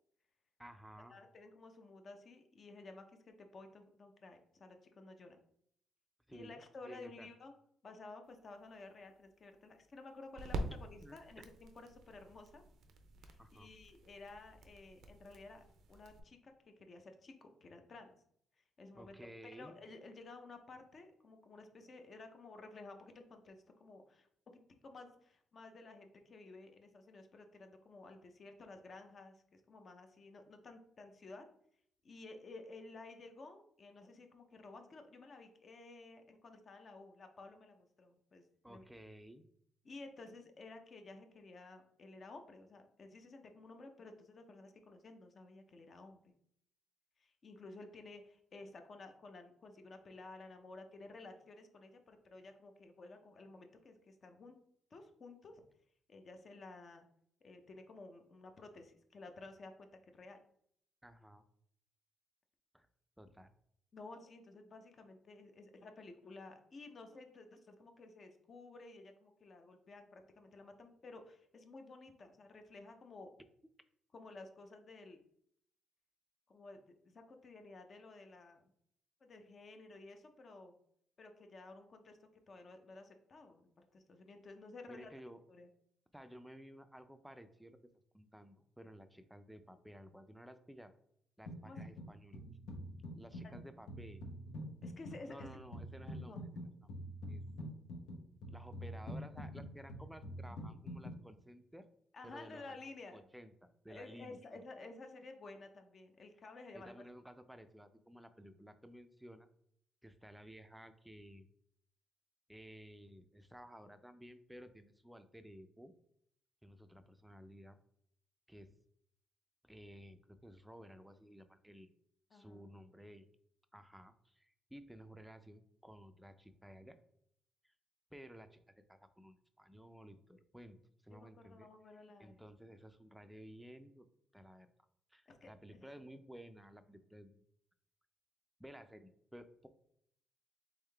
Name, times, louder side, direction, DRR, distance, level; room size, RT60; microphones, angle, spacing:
voice 1, 0.6-1.1 6.3-7.3 11.0-11.5 13.4-13.7 19.0-19.7 38.6-39.4 61.0-61.4 62.7-62.9 63.2-63.5 84.9-85.4 86.1-87.8 88.1-90.9 91.4-92.4 93.1-94.2 95.2-96.4 97.3-97.4 98.5-101.9 102.2-102.8 103.1-104.6 106.7-109.5 110.0-111.5 112.5-115.9 116.6-117.8 118.5-118.7 119.6-121.9 122.3-123.3 123.7-127.0 127.6-127.7 128.1-128.6 128.9-130.8 131.0-131.7 132.2-134.1 134.3-134.7 135.1-137.4 138.6-139.7, equal, 5° right, 9 dB, 0.4 m, -55 dB
voice 2, 1.1-5.4 6.3-7.5 7.8-12.6 13.2-18.2 18.6-19.1 19.4-31.5 32.0-38.8 39.8-46.3 47.2-54.6 54.9-55.6 56.1-57.1 57.4-60.4 63.9-73.3 74.1-75.2 76.5-78.6 79.2-80.7 81.2-85.1 85.5-85.7 91.6-91.8 93.4-93.5 94.8-95.5 96.3-96.4 102.1-103.2 103.9-106.9 122.3-122.6 131.1-132.4 135.3-135.9, left 3 dB, 45° left, 5 dB, 0.6 m, -54 dB
sound 1, 8.3-16.2, right 2 dB, 75° right, 0.6 m, -47 dB
sound 2, 91.5-92.1 92.3-101.2, equal, 80° left, 0.8 m, -46 dB
3.6 x 3.5 x 3.3 m, 0.69 s
cardioid pair, 90°, 0 cm